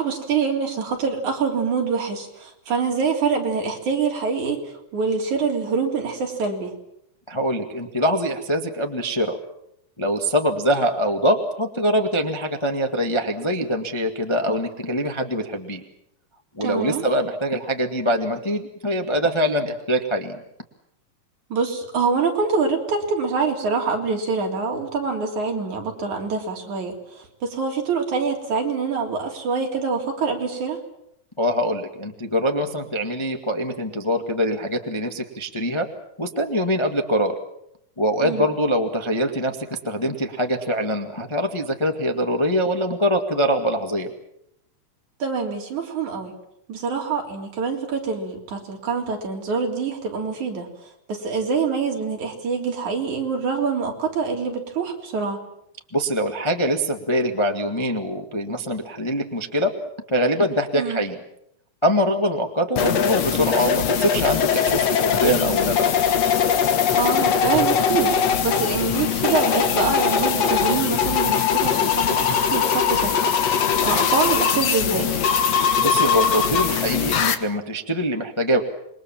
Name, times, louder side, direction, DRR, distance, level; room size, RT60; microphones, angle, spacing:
voice 1, 0.0-4.6 4.9-6.7 16.6-17.0 21.5-30.8 38.2-38.4 45.2-46.3 46.7-50.7 51.1-55.4 60.7-61.0 66.9-68.1 68.4-75.2, right 5 dB, 65° right, 2 dB, 4.8 m, -25 dB
voice 2, 7.3-9.4 10.0-15.8 16.6-20.4 31.4-35.9 36.2-37.3 38.0-44.1 55.9-59.7 60.1-61.2 61.8-65.9 75.8-78.6, equal, 15° left, 4 dB, 1.2 m, -23 dB
sound 1, 62.8-77.4, left 7 dB, 60° left, 2.5 m, -21 dB
27.5 x 22.5 x 7.4 m, 0.77 s
omnidirectional pair, 3.6 m